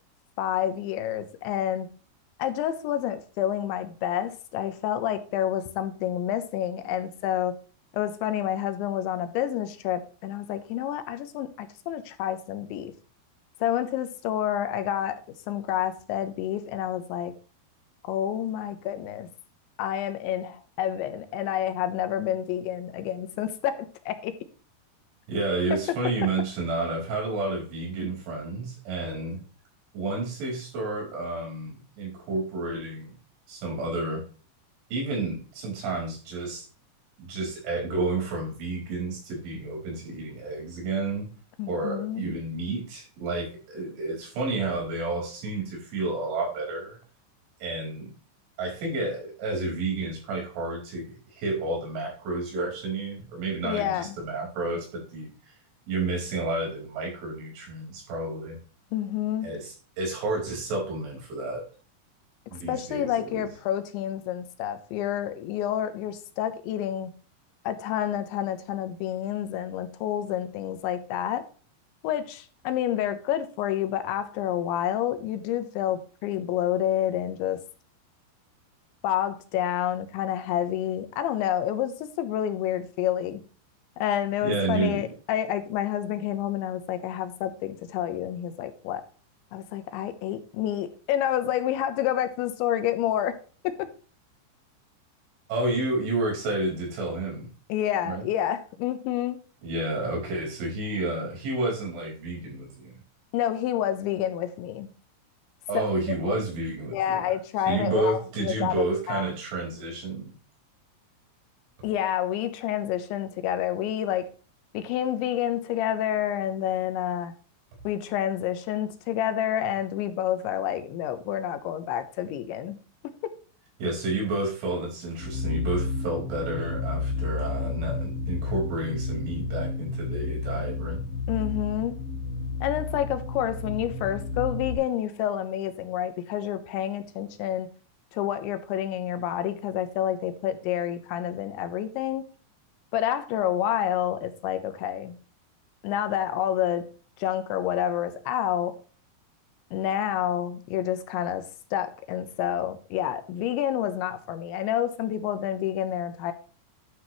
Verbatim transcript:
five years, and I just wasn't feeling my best. I felt like there was something missing. And so it was funny, my husband was on a business trip and I was like, you know what? I just want I just want to try some beef. So I went to the store, I got some grass-fed beef, and I was like, oh my goodness, I am in heaven. And I have never been vegan again since that day. Yeah, it's funny you mentioned that. I've had a lot of vegan friends, and once they start um, incorporating some other, even sometimes just just at going from vegans to being open to eating eggs again, or Mhm. even meat, like it- it's funny how they all seem to feel a lot better. And I think it, as a vegan, it's probably hard to hit all the macros you actually need, or maybe not even just Yeah. the macros, but the you're missing a lot of the micronutrients probably. And hmm it's it's hard to supplement for that these Especially days, at like your least. proteins and stuff. You're you're you're stuck eating a ton, a ton, a ton of beans and lentils and things like that, which I mean they're good for you, but after a while you do feel pretty bloated and just bogged down, kind of heavy. I don't know. It was just a really weird feeling. And it was Yeah, and you funny. I, I my husband came home and I was like, I have something to tell you. And he was like, what? I was like, I ate meat. And I was like, we have to go back to the store and get more. oh you you were excited to tell him, Yeah, right? yeah. hmm Yeah, okay. So he uh he wasn't like vegan with you. No, he was vegan with me. So Oh, he was vegan with yeah, you. I So tried you it while both he did was you out of both kind of town. transition? Yeah, we transitioned together. We like became vegan together and then uh we transitioned together and we both are like, no, we're not going back to vegan. Yeah, so you both felt that's interesting. You both felt better after uh not incorporating some meat back into the diet, right? hmm And it's like, of course, when you first go vegan, you feel amazing, right? Because you're paying attention to what you're putting in your body. Because I feel like they put dairy kind of in everything. But after a while, it's like, okay, now that all the junk or whatever is out, now you're just kind of stuck. And so, yeah, vegan was not for me. I know some people have been vegan their entire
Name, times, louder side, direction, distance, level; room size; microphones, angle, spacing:
voice 1, 0.4-1.9 2.4-7.5 7.9-12.9 13.6-15.2 15.5-17.3 18.1-19.3 19.8-24.3 41.6-42.2 53.6-54.2 58.9-59.5 62.7-67.1 67.7-71.4 72.0-77.6 79.0-83.4 84.0-89.0 89.5-93.4 93.7-93.8 97.7-99.4 103.3-104.9 105.8-105.9 106.3-106.4 106.9-109.3 111.8-114.3 114.7-117.3 117.9-122.8 131.3-132.0 132.6-137.7 138.1-142.2 142.9-145.2 145.8-146.9 147.2-148.8 149.7-151.5 151.7-156.3, left 11 dB, 85° left, 3.3 m, -28 dB
voice 2, 25.3-29.4 29.9-33.1 33.5-34.3 34.9-36.7 37.2-41.3 41.7-47.0 47.6-48.1 48.6-55.5 55.9-58.6 59.4-61.6 62.5-63.5 84.4-85.0 95.5-97.5 98.0-98.3 99.6-103.0 105.7-107.2 107.7-110.3 123.8-131.0, right 2 dB, 85° right, 7.1 m, -30 dB
sound 1, 125.2-134.8, left 4 dB, 50° right, 6.8 m, -31 dB
12.0 x 8.4 x 3.1 m
omnidirectional pair, 5.2 m